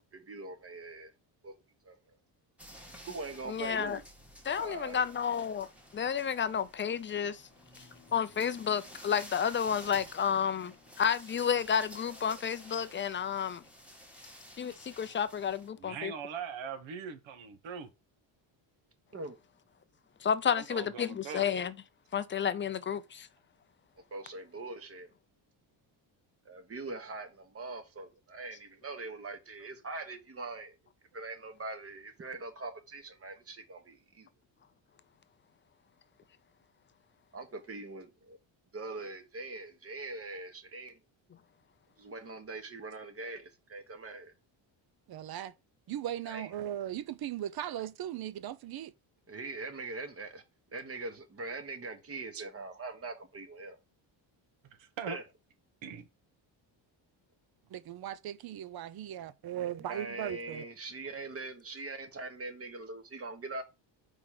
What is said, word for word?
They be on their ass. Who ain't gonna yeah, play they don't even got no. They don't even got no pages on Facebook like the other ones. Like um, I View It got a group on Facebook, and um, Secret Shopper got a group on Facebook. I ain't gonna lie, our views coming through. So I'm trying to see what the people saying once they let me in the groups. Folks ain't bullshit. Uh, View It hot in the motherfucker. I ain't even know they were like that. It's hot if you ain't, if it ain't nobody, if there ain't no competition, man. This shit gonna be easy. I'm competing with Dutta and Jen. Jen and she ain't just waiting on the day she run out of gas. Can't come out here. Well, lie. You waiting on uh you competing with Carlos too, nigga. Don't forget. He that nigga that, that, that nigga bro, that nigga got kids at home. I'm not competing with him. They can watch that kid while he out or vice versa. She ain't letting she ain't turning that nigga loose. He gonna get up.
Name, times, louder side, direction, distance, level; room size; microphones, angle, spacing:
voice 1, 0.1-1.1 1.4-1.5 1.8-2.0 3.1-4.0 4.5-5.0 19.1-19.4 20.7-20.8 24.1-25.1 26.4-30.7 31.1-34.3 37.3-38.4 38.7-41.0 42.0-44.3 46.2-46.5 49.3-50.4 50.7-53.8 55.1-55.2 59.9-63.6, right 3 dB, 30° right, 1.2 m, -42 dB
sound 1, 2.6-15.7, equal, 5° right, 1.4 m, -52 dB
voice 2, 3.5-4.0 4.4-5.7 5.9-7.4 7.8-13.6 14.6-16.1 20.2-21.7 22.1-23.3, left 7 dB, 25° left, 0.4 m, -31 dB
voice 3, 15.8-17.9 20.5-21.5 52.3-52.4 54.8-55.2 55.8-56.1, right 6 dB, 75° right, 1.4 m, -41 dB
voice 4, 45.1-45.5 45.9-48.9 57.7-60.7, right 11 dB, 55° right, 0.6 m, -38 dB
5.0 x 3.9 x 5.8 m
cardioid pair, 150°, 46 cm